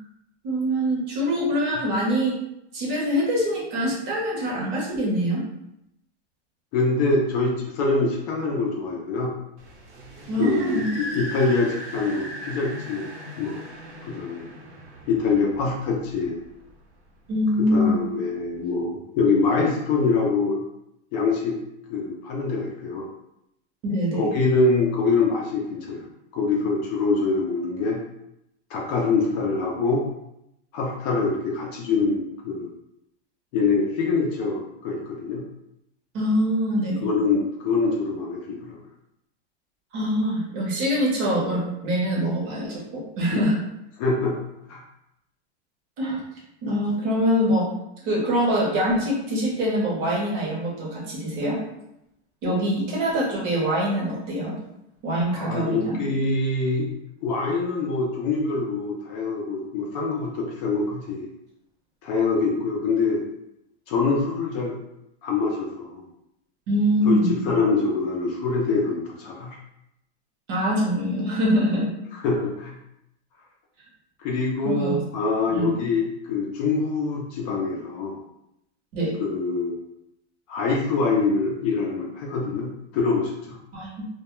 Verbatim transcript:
그러면 주로 그러면 많이 집에서 해 드시니까 식당은 잘 안 가시겠네요? 근데 저희 집사람이 식당 가는 걸 좋아해서요. 그 아. 이탈리안 식당 뭐 피자집 뭐 그다음에 이탈리안 파스타집 음. 그다음에 뭐 여기 마일스톤이라고 양식 그 파는 데가 있어요. 네네. 거기는 거기는 맛이 괜찮아요. 거기서 주로 저희가 먹는 게 닭가슴살하고 파스타를 이렇게 같이 주는 그 얘네 시그니처가 있거든요. 아 네. 그거는 그거는 저도 마음에 들더라고요. 아 여기 시그니처 뭐 메뉴는 먹어봐야죠 꼭. 음. 아 그러면 뭐 그 그런 거 양식 드실 때는 뭐 와인이나 이런 것도 같이 드세요? 여기 캐나다 쪽에 와인은 어때요? 와인 아 가격이나? 여기 와인은 뭐 종류별로 다양하고 뭐 싼 거부터 비싼 것까지 다양하게 있고요. 근데 저는 술을 잘 안 마셔서 저희 음. 집사람은 저보다는 술에 대해서는 더 잘 알아요. 아 정말요? 그리고 그러면 아 음. 여기 그 중부 지방에서 네. 그 아이스 와인을 이라는 걸 팔거든요. 들어보셨죠? 와인?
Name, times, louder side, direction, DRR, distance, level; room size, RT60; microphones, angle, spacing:
voice 1, 0.4-2.4 2.7-5.4 10.3-10.9 17.3-18.0 23.8-24.3 36.1-37.0 39.9-43.6 46.0-46.2 46.6-47.7 48.0-51.6 52.4-54.6 55.0-56.0 66.7-67.4 70.5-71.9 74.6-75.0 75.5-75.8 78.9-79.1 83.7-84.1, equal, 35° right, -3 dB, 0.8 m, -24 dB
voice 2, 6.7-9.3 10.4-13.1 13.4-13.7 14.1-14.5 15.1-16.4 17.7-20.6 21.1-21.6 21.9-23.1 24.1-26.1 26.3-28.0 28.7-30.0 30.7-32.7 33.5-35.4 37.0-38.8 43.3-43.4 44.0-44.4 44.7-44.8 55.3-56.9 57.2-61.3 62.0-63.2 63.9-64.8 65.2-66.0 67.0-67.2 67.5-69.5 72.1-72.8 74.2-78.2 79.2-79.8 80.5-82.7 82.9-83.6, left 4 dB, 40° left, -2 dB, 0.4 m, -24 dB
sound 1, 9.6-16.9, equal, 80° right, 0.9 m, -38 dB
2.3 x 2.0 x 3.0 m, 0.83 s
supercardioid pair, 145°, 35 cm